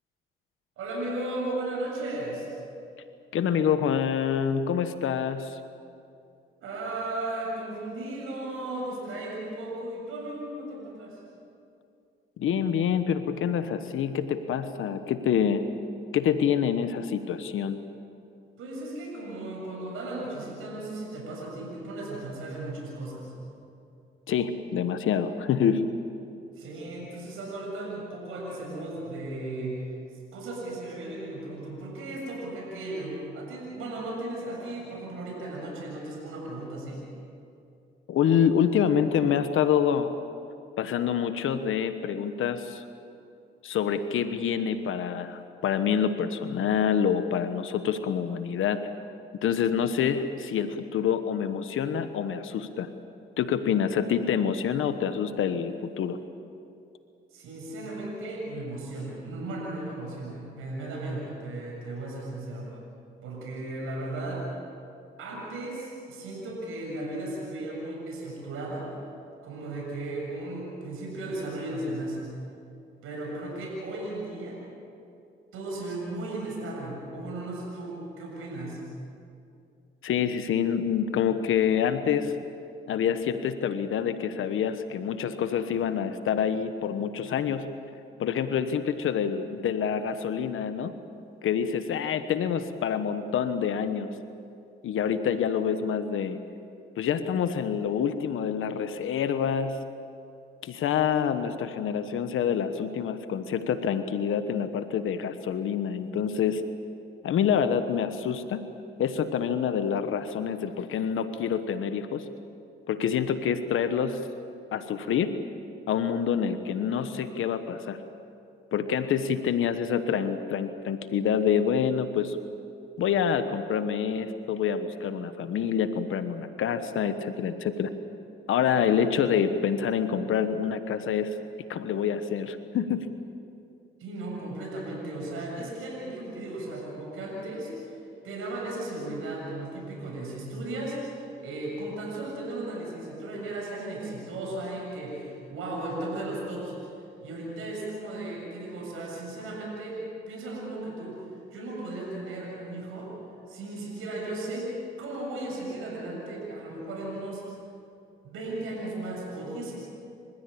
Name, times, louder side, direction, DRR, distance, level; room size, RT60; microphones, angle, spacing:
voice 1, 0.8-2.5 6.6-11.2 18.6-23.3 26.5-29.8 30.3-37.0 57.3-62.7 63.2-64.4 65.2-68.9 69.4-72.3 73.0-74.6 75.5-78.8 134.0-138.0 138.2-146.7 147.2-151.3 151.5-153.1 153.5-157.4 158.2-159.7, right 2 dB, 85° right, -2 dB, 7.4 m, -36 dB
voice 2, 3.3-5.6 12.4-15.6 16.1-17.8 24.3-25.8 38.1-40.1 40.8-42.8 43.6-48.9 49.4-52.9 53.4-56.2 80.0-82.4 82.9-87.7 88.2-90.9 91.4-94.1 94.8-96.4 97.0-99.8 100.6-106.6 107.2-108.6 109.0-112.3 112.9-114.2 114.7-115.3 115.9-118.0 118.7-122.4 123.0-127.9 128.5-131.3 131.7-133.1, left 8 dB, 75° left, 10 dB, 1.3 m, -27 dB
29.5 x 15.5 x 8.7 m, 2.5 s
supercardioid pair, 60°, 21 cm